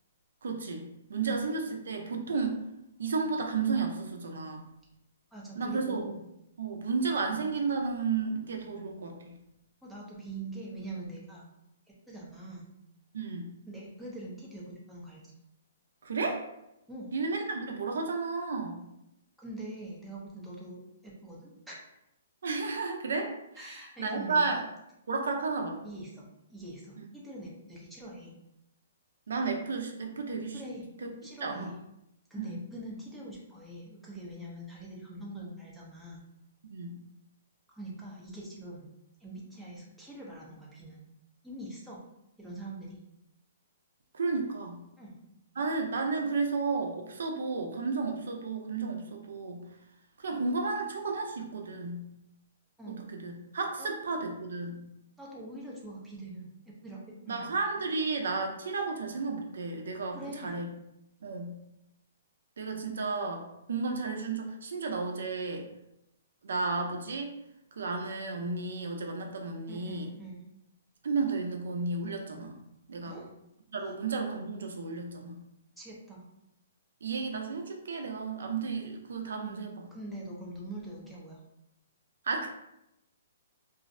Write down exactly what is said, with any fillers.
그렇지. 문제가 생겼을 때 보통 이성보다 감성이 앞서서잖아. 맞아. 난 그래서 그리고 어, 문제가 안 생긴다는 게 더 좋을 것 같아. 어, 나도 비인 게 왜냐면 내가 F잖아. 응. 근데 F들은 T 되고 싶어하는 거 알지? 그래? 어. 니는 맨날 우리 뭐라 하잖아. 근데 내가 볼 땐 너도 F거든? 그래? 아니 나 근데 약간 오락가락 하나 봐. 이게 있어. 이게 있어. T들은 F 되게 싫어해. 난 F, F 되기 그래. 쉽, 되고 싶지 싫어해. 않아. 근데 응. F는 T 되고 싶어해. 그게 왜냐면 자기들이 감성적인 걸 알잖아. 응. 그러니까 이게 지금 엠비티아이에서 T를 말하는 거야, B는. 이미 있어. 이런 사람들이. 그러니까. 응. 나는, 나는 그래서 없어도, 감성 없어도, 감정 없어도, 그냥 공감하는 척은 할 수 있거든. 어. 어떻게든. 나, 학습화 됐거든. 나도 오히려 좋아, B 되면. F랑, 나 F면. 사람들이 나 T라고 잘 생각 못해. 내가 그렇게 그래. 잘해. 어. 내가 진짜 공감 잘해주는 척, 심지어 나 어제, 나 뭐지? 그 아는 언니, 어제 만났던 응, 응, 언니, 응. 한 명 더 있는 그 언니 올렸잖아. 내가 문자로, 문자로 감동줘서 올렸잖아. 미치겠다. 이 얘기 나중에 해줄게. 내가 아무튼 이- 그 다음 문제 해봐. 근데 너 그럼 눈물도 연기한 거야? 아,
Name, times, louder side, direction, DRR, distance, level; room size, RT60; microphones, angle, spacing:
voice 1, 0.4-2.5 3.0-4.6 5.6-6.0 6.6-9.3 13.1-13.5 16.0-16.4 17.1-18.8 22.4-23.3 23.6-24.6 25.1-25.8 29.3-30.6 31.4-31.7 32.4-32.6 36.6-37.0 44.1-44.8 45.6-49.6 50.2-52.0 52.9-54.8 57.3-60.7 61.2-61.5 62.6-63.4 63.7-65.6 66.4-67.3 67.8-70.1 71.0-72.6 72.9-73.2 73.7-75.4 77.0-79.9 82.2-82.5, right 4 dB, 80° right, 3 dB, 0.4 m, -32 dB
voice 2, 5.3-6.2 9.8-11.5 12.1-12.7 13.7-15.3 16.9-17.1 19.4-21.8 23.6-24.5 25.8-28.4 30.5-30.9 31.2-31.8 32.3-36.2 37.7-38.9 39.2-41.0 41.4-42.0 42.4-43.0 45.0-45.2 52.8-53.1 53.8-53.9 55.2-57.0 57.3-57.5 60.1-60.6 69.7-70.4 73.0-73.2 75.8-76.3 79.4-81.4, right 1 dB, ahead, -6 dB, 0.5 m, -43 dB
2.5 x 2.0 x 2.5 m, 0.84 s
hypercardioid pair, 160°, 0 cm